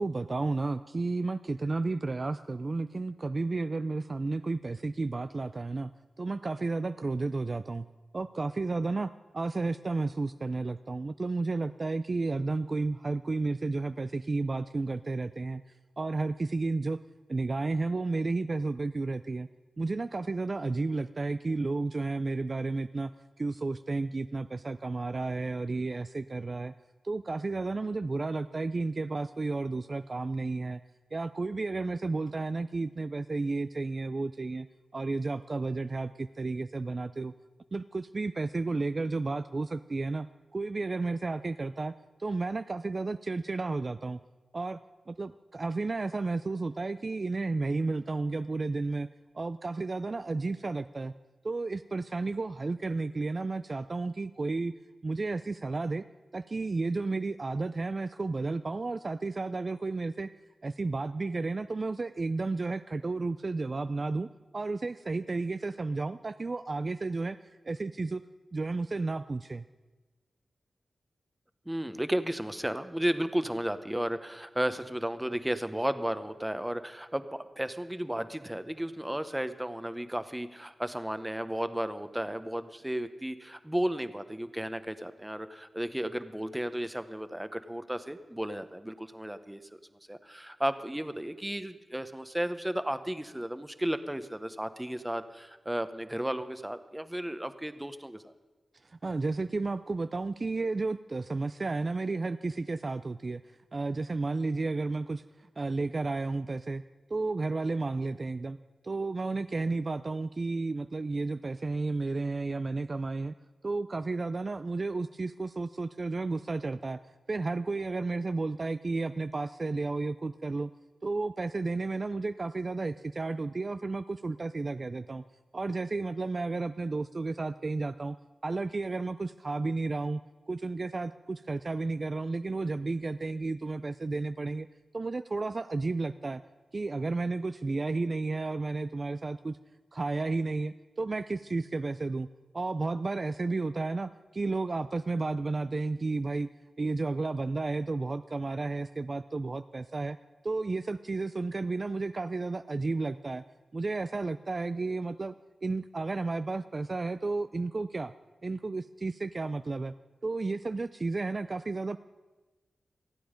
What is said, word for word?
आपको बताऊँ ना कि मैं कितना भी प्रयास कर लूँ, लेकिन कभी भी अगर मेरे सामने कोई पैसे की बात लाता है ना, तो मैं काफ़ी ज़्यादा क्रोधित हो जाता हूँ और काफ़ी ज़्यादा ना असहजता महसूस करने लगता हूँ। मतलब मुझे लगता है कि हरदम कोई हर कोई मेरे से जो है पैसे की ही बात क्यों करते रहते हैं और हर किसी की जो निगाहें हैं, वो मेरे ही पैसों पे क्यों रहती हैं। मुझे ना काफ़ी ज़्यादा अजीब लगता है कि लोग जो हैं मेरे बारे में इतना क्यों सोचते हैं कि इतना पैसा कमा रहा है और ये ऐसे कर रहा है। तो काफ़ी ज़्यादा ना मुझे बुरा लगता है कि इनके पास कोई और दूसरा काम नहीं है, या कोई भी अगर मेरे से बोलता है ना कि इतने पैसे ये चाहिए, वो चाहिए और ये जो आपका बजट है आप किस तरीके से बनाते हो। मतलब कुछ भी पैसे को लेकर जो बात हो सकती है ना, कोई भी अगर मेरे से आके करता है, तो मैं ना काफ़ी ज़्यादा चिड़चिड़ा हो जाता हूँ और मतलब काफ़ी ना ऐसा महसूस होता है कि इन्हें मैं ही मिलता हूँ क्या पूरे दिन में, और काफ़ी ज़्यादा ना अजीब-सा लगता है। तो इस परेशानी को हल करने के लिए ना मैं चाहता हूँ कि कोई मुझे ऐसी सलाह दे, ताकि ये जो मेरी आदत है मैं इसको बदल पाऊँ, और साथ ही साथ अगर कोई मेरे से ऐसी बात भी करे ना, तो मैं उसे एकदम जो है कठोर रूप से जवाब ना दूँ और उसे एक सही तरीके से समझाऊँ, ताकि वो आगे से जो है ऐसी चीज़ों जो है मुझसे ना पूछे। हुँ, देखिए आपकी समस्या ना मुझे बिल्कुल समझ आती है और अ, सच बताऊँ तो देखिए ऐसा बहुत बार होता है और अ, प पैसों की जो बातचीत है देखिए उसमें असहजता होना भी काफ़ी असामान्य है, बहुत बार होता है। बहुत से व्यक्ति बोल नहीं पाते कि वो कहना क्या चाहते हैं और देखिए अगर बोलते हैं तो जैसे आपने बताया कठोरता से बोला जाता है, बिल्कुल समझ आती है ये स समस्या। आप ये बताइए कि ये जो अ, समस्या है सबसे ज़्यादा आती किससे ज़्यादा मुश्किल लगता है किससे ज़्यादा? साथी के साथ अ, अपने घरवालों के साथ या फिर आपके दोस्तों के साथ? हाँ, जैसे कि मैं आपको बताऊँ कि ये जो त समस्या है ना मेरी हर किसी के साथ होती है। अ, जैसे मान लीजिए अगर मैं कुछ अ, लेकर आया हूँ पैसे, तो घरवाले माँग लेते हैं एकदम। तो मैं उन्हें कह नहीं पाता हूँ कि मतलब ये जो पैसे हैं ये मेरे हैं या मैंने कमाए हैं। तो काफ़ी ज़्यादा ना मुझे उस चीज़ को सोच-सोच कर जो है गुस्सा चढ़ता है। फिर हर कोई अगर मेरे से बोलता है कि ये अपने पास से ले आओ, ये खुद कर लो, तो वो पैसे देने में ना मुझे काफ़ी ज़्यादा हिचकिचाहट होती है और फिर मैं कुछ उल्टा-सीधा कह देता हूँ। और जैसे ही मतलब मैं अगर अपने दोस्तों के साथ कहीं जाता हूँ, हालाँकि अगर मैं कुछ खा भी नहीं रहा हूँ, कुछ उनके साथ कुछ खर्चा भी नहीं कर रहा हूँ, लेकिन वो जब भी कहते हैं कि तुम्हें पैसे देने पड़ेंगे, तो मुझे थोड़ा-सा अजीब लगता है कि अगर मैंने कुछ लिया ही नहीं है और मैंने तुम्हारे साथ कुछ खाया ही नहीं है, तो मैं किस चीज़ के पैसे दूँ? और बहुत बार ऐसे भी होता है ना कि लोग आपस में बात बनाते हैं कि भाई ये जो अगला बंदा है तो बहुत कमा रहा है, इसके पास तो बहुत पैसा है। तो ये सब चीज़ें सुनकर भी ना मुझे काफ़ी ज़्यादा अजीब लगता है। मुझे ऐसा लगता है कि मतलब इन अगर हमारे पास पैसा है तो इनको क्या? इनको इस चीज़ से क्या मतलब है? तो ये सब जो चीज़ें हैं ना काफ़ी ज़्यादा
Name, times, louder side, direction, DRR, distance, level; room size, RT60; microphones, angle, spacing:
voice 1, 0.0-5.9 6.2-7.9 8.1-15.6 16.0-17.0 17.3-19.5 19.8-23.1 23.4-26.7 27.0-30.8 31.1-34.7 34.9-37.3 37.7-40.3 40.5-41.9 42.2-44.2 44.5-44.8 45.1-49.1 49.3-51.1 51.4-54.7 55.0-56.0 56.3-60.3 60.6-64.3 64.5-67.4 67.6-68.2 68.5-69.6 98.8-103.4 103.7-105.2 105.6-106.8 107.1-108.6 108.8-113.3 113.6-117.0 117.3-120.7 121.0-125.2 125.5-128.2 128.4-130.2 130.5-134.7 134.9-136.4 136.7-139.6 139.9-142.3 142.5-146.5 146.8-150.2 150.4-153.4 153.7-155.3 155.6-158.1 158.4-159.9 160.2-162.0, right 3 dB, 40° right, 11 dB, 0.4 m, -32 dB
voice 2, 71.7-89.6 90.1-98.3, right 1 dB, 10° right, 11 dB, 0.9 m, -34 dB
28.0 x 9.4 x 5.1 m, 1.2 s
wide cardioid pair, 75°, 0 cm